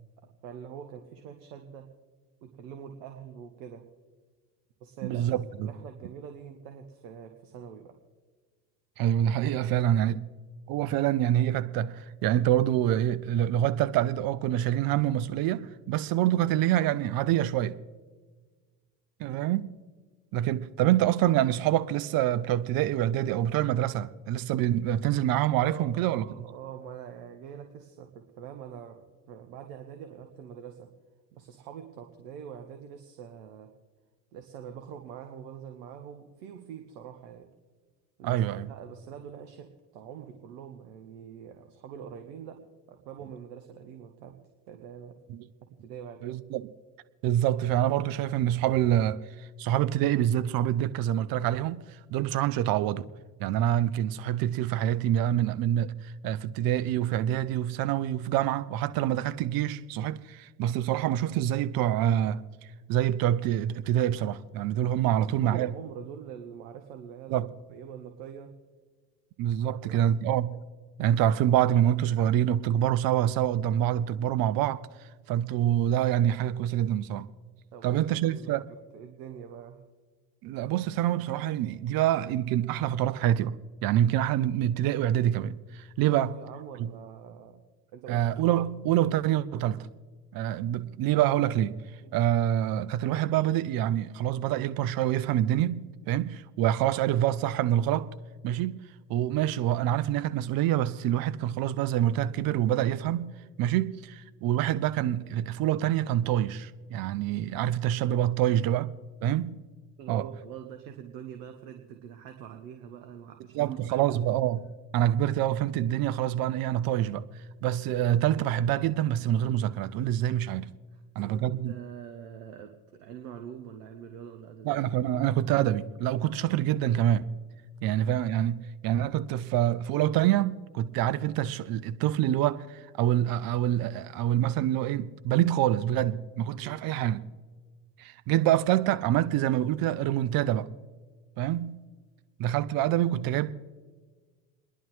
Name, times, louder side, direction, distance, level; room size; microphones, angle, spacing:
voice 1, 0.2-1.9 2.4-3.9 4.8-8.0 25.6-29.0 29.3-30.9 31.3-33.7 34.3-37.5 38.2-39.7 39.9-42.6 42.9-44.4 44.7-45.2 45.8-46.4 65.0-68.5 69.6-70.4 77.7-79.8 86.2-87.6 87.9-88.3 92.0-92.2 96.0-96.2 110.0-114.3 120.9-124.7 136.5-136.8, right 8 dB, 65° right, 1.2 m, -44 dB
voice 2, 5.0-5.7 9.0-10.2 10.7-17.8 19.2-19.7 20.3-26.2 38.2-38.7 45.3-45.4 46.2-46.7 47.2-49.2 49.6-51.8 52.1-53.1 53.4-62.4 62.9-65.7 67.3-67.5 69.4-70.6 71.0-74.8 75.3-77.3 77.8-78.6 80.4-83.6 83.8-86.3 86.8-86.9 88.1-89.8 90.3-91.8 92.1-98.1 98.4-98.8 99.1-103.3 103.6-108.9 109.2-109.6 110.1-110.3 113.5-114.6 114.9-117.2 117.6-120.7 121.2-121.7 124.6-127.3 127.8-137.2 138.0-140.7 141.4-141.8 142.4-143.5, right 12 dB, 45° right, 0.7 m, -26 dB
29.5 x 10.5 x 3.2 m
figure-of-eight pair, 65°, 50 cm